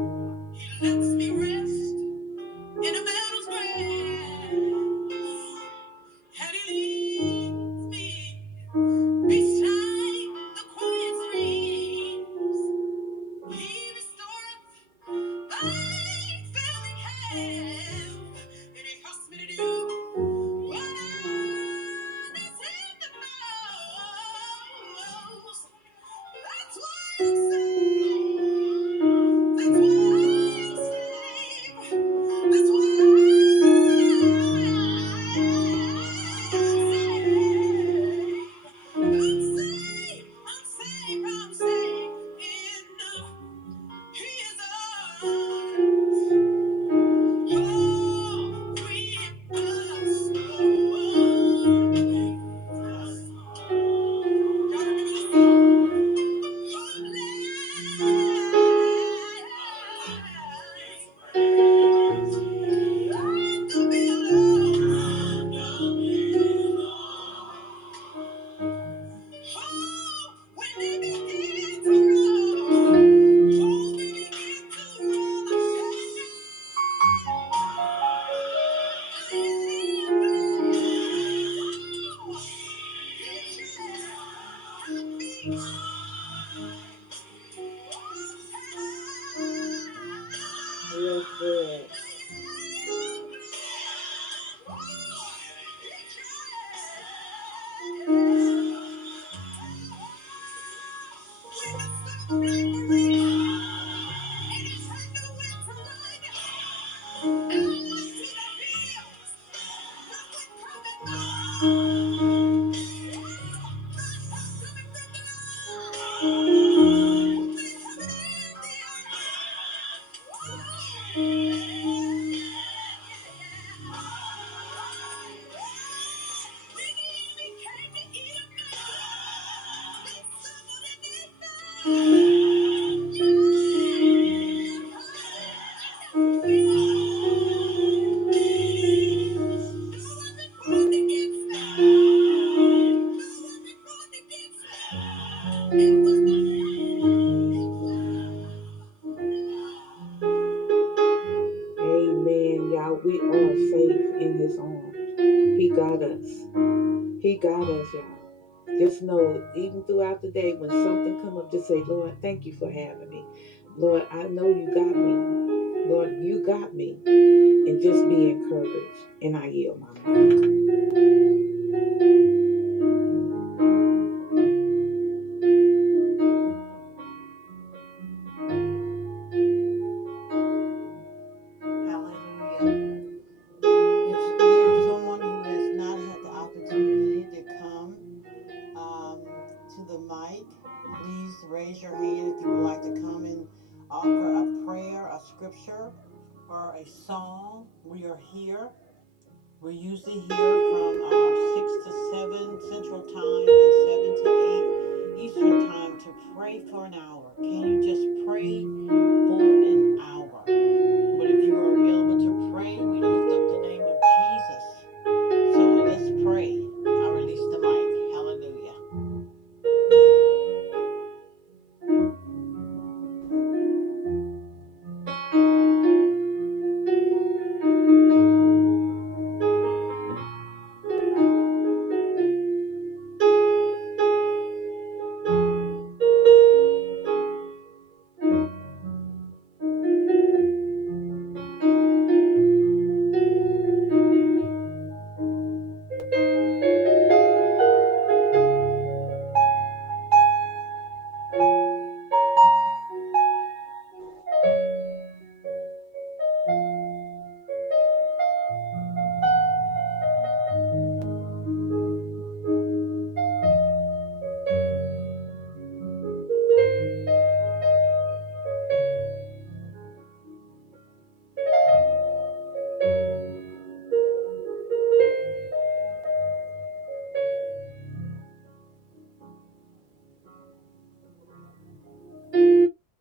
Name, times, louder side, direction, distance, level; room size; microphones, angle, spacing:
voice 1, 0.0-0.4 0.8-2.1 2.8-3.2 3.5-5.3 6.7-7.9 8.7-10.3 10.8-12.9 13.5-13.6 15.1-16.0 17.3-17.7 19.6-21.0 21.2-21.8 27.2-31.2 31.9-38.4 38.9-39.8 41.1-42.3 43.7-43.9 45.2-48.8 49.5-53.2 53.7-56.7 57.3-57.5 58.0-59.3 60.1-60.2 61.3-66.9 68.1-69.1 69.7-69.9 70.8-71.4 71.8-74.1 75.0-76.2 76.8-79.0 79.3-81.7 84.9-85.7 86.6-86.7 87.6-87.7 89.4-89.8 92.9-93.3 98.1-99.0 99.6-99.7 101.7-101.9 102.3-103.7 107.2-108.1 111.0-111.2 111.6-113.2 113.5-113.6 115.7-117.7 118.0-118.3 121.1-122.5 131.8-134.8 136.1-139.7 140.7-143.2 144.9-148.4 149.0-149.6 150.2-152.8 153.1-154.5 154.9-156.0 156.5-157.2 157.6-157.9 158.7-159.4 160.4-161.3 161.6-161.9 164.4-168.8 170.0-176.7 177.0-177.2 178.0-180.9 181.6-183.0 183.6-187.2 187.5-187.7 189.0-189.4 190.7-191.2 191.9-193.3 194.0-194.8 200.3-206.0 206.5-206.8 207.4-210.0 210.5-214.7 215.0-218.7 218.9-219.2 219.6-221.1 221.8-224.4 224.9-230.5 230.8-232.9 233.2-237.5 238.2-239.3 239.6-253.8 254.3-255.1 255.4-265.3 265.6-269.3 271.4-277.7 278.0-278.1 282.3-282.7, right 2 dB, 55° right, 0.7 m, -22 dB
voice 2, 0.5-1.9 2.4-7.5 7.9-8.4 8.7-8.9 9.3-12.5 13.5-20.1 20.6-29.2 29.6-32.0 32.3-43.6 43.9-45.9 47.5-52.3 52.8-55.6 56.2-62.1 62.4-68.7 69.3-72.9 73.5-142.9 143.2-147.3 147.9-148.7 149.3-150.2 151.8-155.0 155.6-156.4 157.2-158.2 158.8-165.2 165.8-167.0 167.7-170.2, left 2 dB, 55° left, 0.7 m, -34 dB
voice 3, 181.8-182.7 184.0-188.0 188.7-189.4 189.7-190.6 190.9-195.9 196.5-198.7 199.6-201.3 201.8-204.6 205.1-208.9 209.3-210.5 211.1-214.8 215.5-216.6 217.0-218.8, right 3 dB, 20° right, 1.0 m, -36 dB
2.3 x 2.2 x 3.1 m
omnidirectional pair, 1.2 m